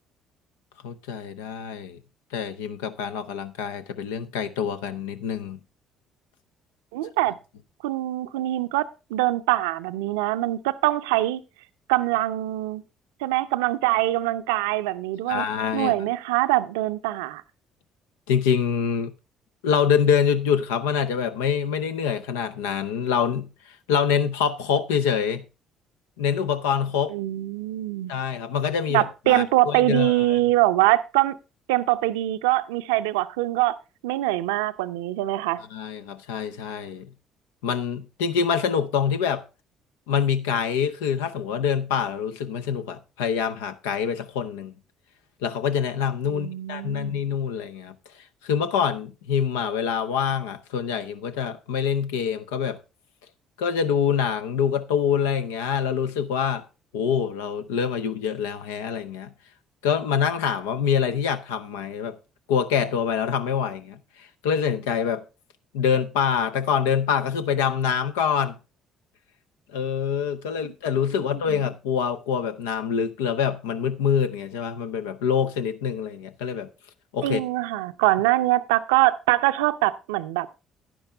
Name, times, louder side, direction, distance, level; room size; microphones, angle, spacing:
voice 1, 0.8-2.0 2.3-5.6 15.3-15.9 18.3-19.1 19.6-25.4 26.2-27.1 28.1-30.4 35.7-37.1 37.6-39.4 40.1-44.7 45.4-52.8 53.6-56.6 56.9-59.3 59.8-62.2 62.5-65.2 65.7-68.6 69.7-76.7 77.1-77.4, left 7 dB, 85° left, 0.7 m, -25 dB
voice 2, 6.9-7.4 7.8-11.4 11.9-12.8 13.2-15.5 15.7-17.4 27.1-28.1 28.9-31.4 31.7-33.8 34.0-35.6 46.3-47.2 71.5-71.6 77.2-80.5, right 16 dB, 85° right, 0.5 m, -23 dB
10.5 x 10.0 x 3.4 m
hypercardioid pair, 60°, 0 cm